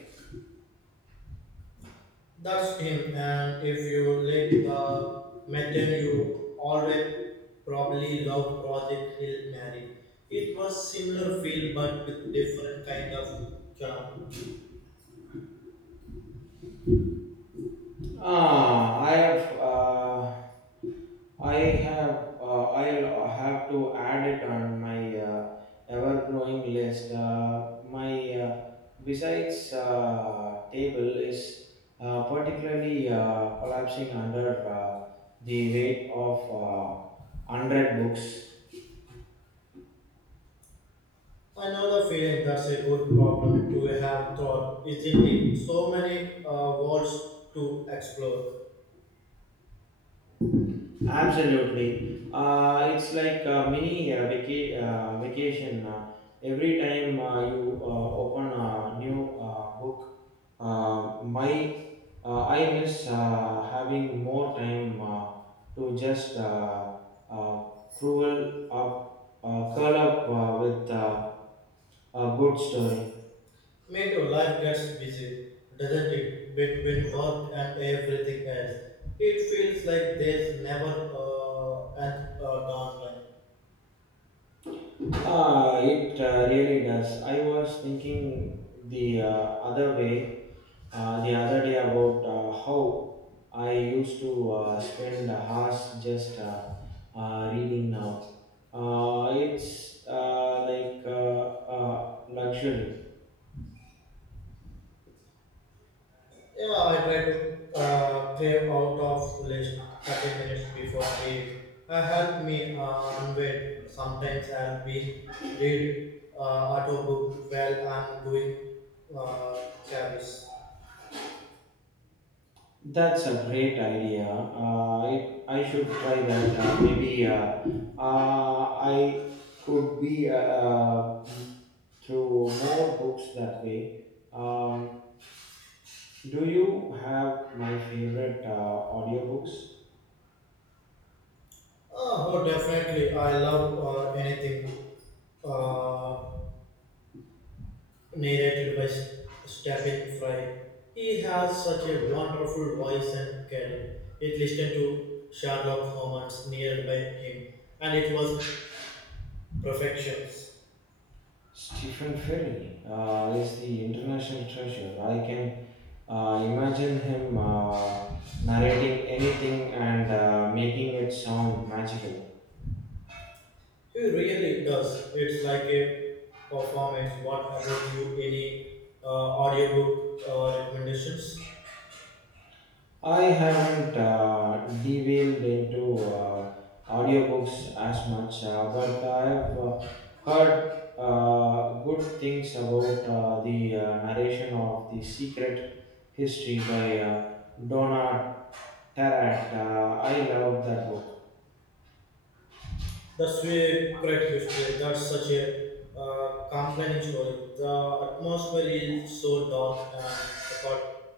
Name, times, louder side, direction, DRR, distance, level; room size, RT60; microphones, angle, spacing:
voice 1, 2.4-5.2 5.5-6.3 6.6-7.1 7.7-9.9 10.3-12.0 12.3-13.3 13.8-14.2 18.0-18.1 21.4-21.8 41.6-45.4 45.7-47.2 47.5-48.5 57.9-58.1 73.9-75.4 75.8-78.8 79.2-83.2 85.0-85.2 88.1-88.5 103.5-103.6 106.5-111.5 111.9-115.2 115.5-116.0 116.3-118.6 119.1-120.4 141.9-144.7 145.4-146.5 147.6-147.7 148.1-149.1 149.4-150.6 151.0-153.9 154.2-157.4 157.8-158.5 159.5-160.5 161.8-161.9 167.3-167.5 168.1-168.7 169.2-169.3 172.6-172.7 173.9-176.0 176.5-178.6 179.0-181.4 202.6-202.9 203.2-205.6 205.9-210.8, left 1 dB, 25° left, -4 dB, 0.5 m, -29 dB
voice 2, 6.9-7.2 10.3-10.4 12.2-12.3 12.9-13.5 14.2-14.6 15.2-15.4 15.8-16.4 16.8-17.0 17.5-17.7 18.0-20.4 20.8-20.9 21.4-25.4 25.9-28.5 29.0-31.5 32.0-34.9 35.4-37.0 37.5-38.4 38.7-38.8 39.1-39.2 43.1-44.0 45.1-45.5 50.4-56.0 56.4-59.9 60.6-61.7 62.2-65.3 65.8-66.9 67.3-67.6 67.9-69.0 69.4-71.2 72.1-73.1 84.6-90.3 90.9-92.9 93.5-96.6 97.1-98.2 98.7-102.9 106.3-106.4 107.7-108.0 109.8-110.4 111.0-111.3 112.1-112.2 113.0-113.2 115.3-115.6 119.3-120.0 120.5-121.4 122.8-131.5 132.0-133.8 134.3-134.9 135.2-135.6 135.9-139.6 142.1-142.3 144.6-144.8 158.4-159.0 161.5-165.6 166.1-172.2 173.1-173.3 176.3-176.7 177.6-177.9 180.5-180.6 181.4-182.1 183.0-186.5 186.8-195.6 196.2-197.2 197.6-198.2 198.5-198.7 199.0-201.0 202.5-202.9 204.5-204.7 210.0-210.7, equal, 25° right, -4 dB, 0.4 m, -27 dB
3.1 x 2.6 x 2.2 m, 0.96 s
head